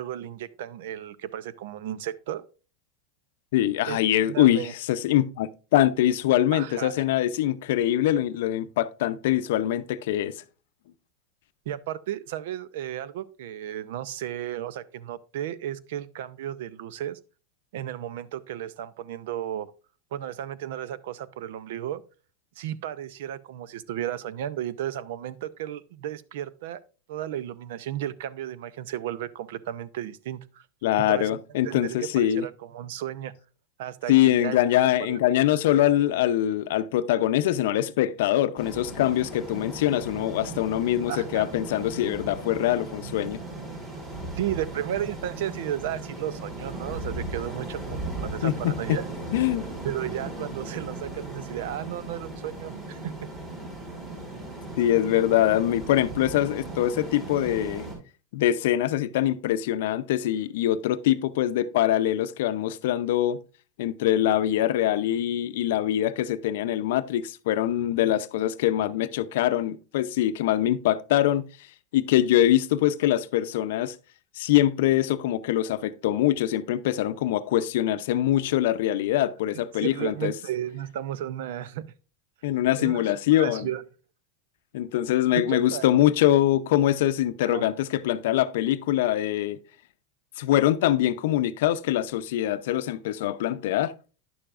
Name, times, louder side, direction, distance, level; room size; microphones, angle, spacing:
voice 1, 0.0-2.4 3.9-4.7 6.5-6.9 11.7-17.2 17.7-19.7 20.1-22.0 22.6-26.8 27.1-30.6 31.0-31.4 31.6-33.3 33.8-35.2 35.5-35.6 41.1-41.5 44.3-49.1 49.8-53.1 79.5-81.8 82.8-83.8 85.3-85.9 87.4-87.7, right 11 dB, 75° right, 0.6 m, -34 dB
voice 2, 3.5-10.3 30.8-32.4 34.1-43.4 48.4-48.5 49.3-49.7 54.8-57.8 58.3-63.4 63.8-71.4 71.9-73.9 74.4-80.3 82.4-83.7 84.7-89.6 90.4-93.9, left 12 dB, 75° left, 0.5 m, -23 dB
sound 1, 38.6-58.0, right 2 dB, 30° right, 4.1 m, -37 dB
10.0 x 6.8 x 2.5 m
supercardioid pair, 140°, 0 cm